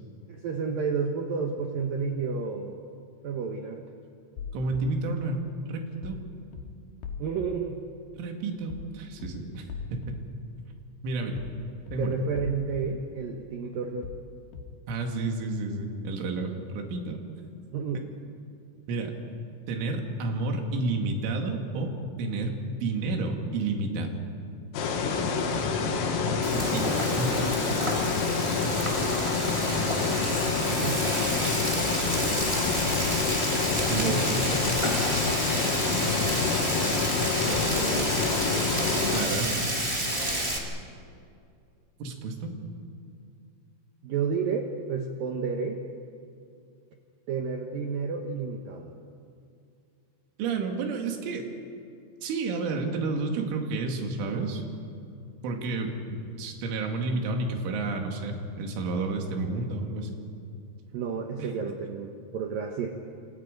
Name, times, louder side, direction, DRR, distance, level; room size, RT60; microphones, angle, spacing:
voice 1, 0.3-2.8 3.2-3.9 7.2-7.8 12.0-14.1 17.7-18.0 30.8-31.0 32.1-32.8 33.8-34.6 36.2-36.6 37.5-38.1 44.0-45.8 47.3-48.9 60.9-62.9, right 5 dB, 90° right, 3 dB, 2.0 m, -31 dB
sound 1, 4.4-4.8 6.0-6.2 6.5-6.6 7.0-7.5 8.7-8.9 9.2-9.3 9.7-10.1 11.4-11.6 11.9-12.0 12.4-12.8 14.0-14.2 14.5-14.6, left 6 dB, 60° left, 3.3 m, -38 dB
voice 2, 4.5-6.2 8.2-9.6 9.9-10.2 11.0-11.4 11.9-12.1 14.9-17.2 18.9-19.2 19.7-24.1 26.5-26.9 27.2-27.7 30.6-31.3 33.9-34.9 35.9-36.3 37.8-38.0 39.1-39.7 42.0-42.5 50.4-51.5 52.2-54.6 55.4-60.1 61.4-61.5, right 3 dB, 70° right, 3 dB, 4.5 m, -31 dB
sound 2, 24.7-39.3, left 4 dB, 85° left, 4.7 m, -27 dB
Frying (food), 26.4-40.6, right 1 dB, 25° right, 0.6 m, -30 dB
28.5 x 27.5 x 5.2 m, 2.4 s
omnidirectional pair, 5.9 m